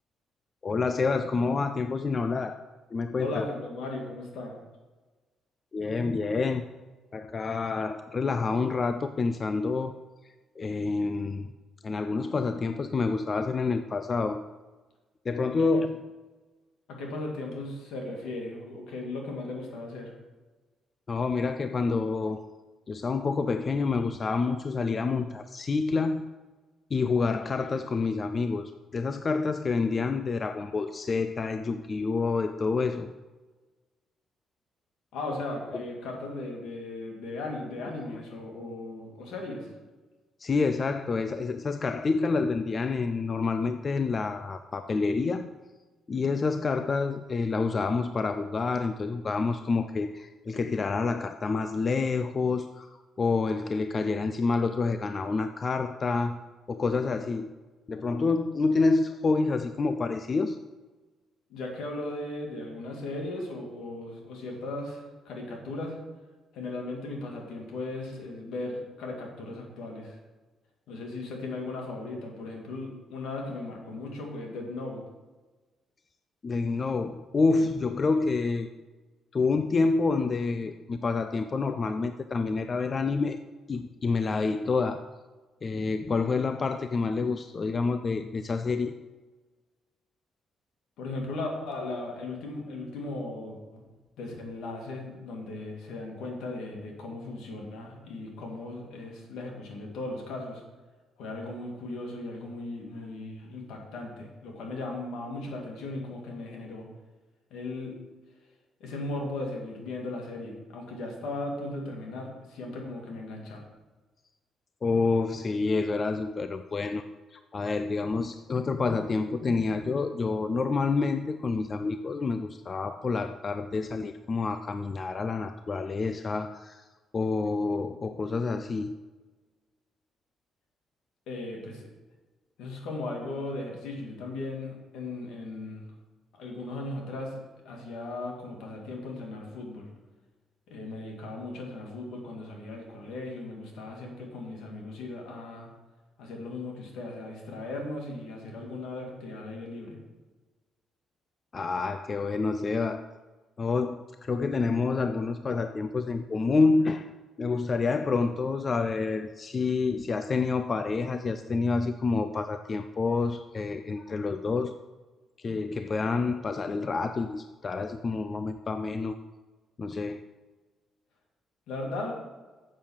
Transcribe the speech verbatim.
Hola Sebas, ¿cómo va? Tiempo sin hablar. ¿Qué me Hola, cuentas? Carlos Mario, ¿cómo está? Bien, bien. Acá relajado un rato pensando en, en algunos pasatiempos que me gustaba hacer en el pasado. De ¿Y a qué, pronto, a qué pasatiempos se refiere o, o qué es lo que más le gustaba hacer? no, mira que cuando yo estaba un poco pequeño me gustaba mucho salir a montar cicla y jugar cartas con mis amigos. De esas cartas que vendían de Dragon Ball Z, de Yu-Gi-Oh, de todo eso. Ah, o sea, eh, cartas de, de, de, ani- de animes o, o, o series. Sí, exacto. Esa- esa- esas carticas las vendían en- normalmente en la papelería y esas cartas eh, las usábamos para jugar. Entonces jugábamos como que el que tirara la carta más lejos o el que le cayera encima al otro se ganaba una carta o cosas así. De pronto, ¿no tienes hobbies así como parecidos? Ya que hablo de, de algunas series o, o, o ciertas caricaturas, generalmente mi pasatiempo es, es ver caricaturas actuales. No sé si usted tiene alguna favorita. Por ejemplo, una que me marcó mucho fue Death Note. De no, uf, yo creo que tuvo un tiempo donde mi pasatiempo normalmente también era ver anime y, y me la vi toda. Eh, ¿cuál fue la parte que más le gustó, digamos, de, de esa serie? Por ejemplo, la, la- el último, el último desenlace donde se dan cuenta de, de cómo funciona y cómo es la ejecución de todos los casos fue algo muy curioso y algo muy, muy impactante, lo cual me llamaba mucho la atención y como que me generó el, ese morbo de seguir viendo la serie. Aunque ya estaba a punto de terminar, siempre como que me enganchaba. Uf, sí, eso era súper bueno. A ver, digamos, ¿qué otro pasatiempo tenía yo? Yo normalmente con mis amigos me gustaba por la tarde salir como a caminar a la naturaleza o, o cosas así. Eh, pues eso es como algo de ejercicio. Yo también en, en algunos años atrás hacía como pasatiempo entrenar fútbol. Eh, me dedicaba mucho a entrenar fútbol cuando salía del colegio y me gustaba siempre con mis amigos ir a, a hacer lo mismo que usted, o sea, distraernos y hacer alguna actividad al aire libre. Ah, qué bueno, Seba. No, creo que tenemos algunos pasatiempos en común. Me gustaría de pronto saber si, si has tenido pareja, si has tenido así como pasatiempos eh, entre los dos que, que puedan pasar el rato y disfrutar así como un momento ameno, no sé. La verdad,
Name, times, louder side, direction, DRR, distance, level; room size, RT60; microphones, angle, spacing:
voice 1, 0.6-2.6 2.9-3.5 5.7-6.6 7.1-9.9 10.6-11.5 11.8-14.4 15.2-16.0 21.1-22.4 22.9-26.3 26.9-33.1 35.7-35.8 40.4-45.5 46.1-56.4 56.7-57.5 57.9-60.6 76.4-78.7 79.3-83.4 83.7-85.0 85.6-88.9 114.8-117.0 117.3-126.8 127.1-128.9 151.5-153.0 153.6-157.1 157.4-164.7 165.4-169.2 169.8-170.2, left 4 dB, 40° left, 9 dB, 0.5 m, -28 dB
voice 2, 3.2-4.5 15.6-15.7 16.9-20.1 35.1-39.7 61.5-66.0 66.5-70.2 70.9-75.0 91.0-93.8 94.2-100.6 101.2-106.9 107.5-107.9 108.8-113.6 131.3-131.9 132.6-135.9 136.4-139.9 140.7-145.7 146.2-150.0 171.7-172.1, left 2 dB, 80° left, 0 dB, 2.5 m, -37 dB
7.5 x 6.4 x 7.3 m, 1.2 s
cardioid pair, 90°, 0 cm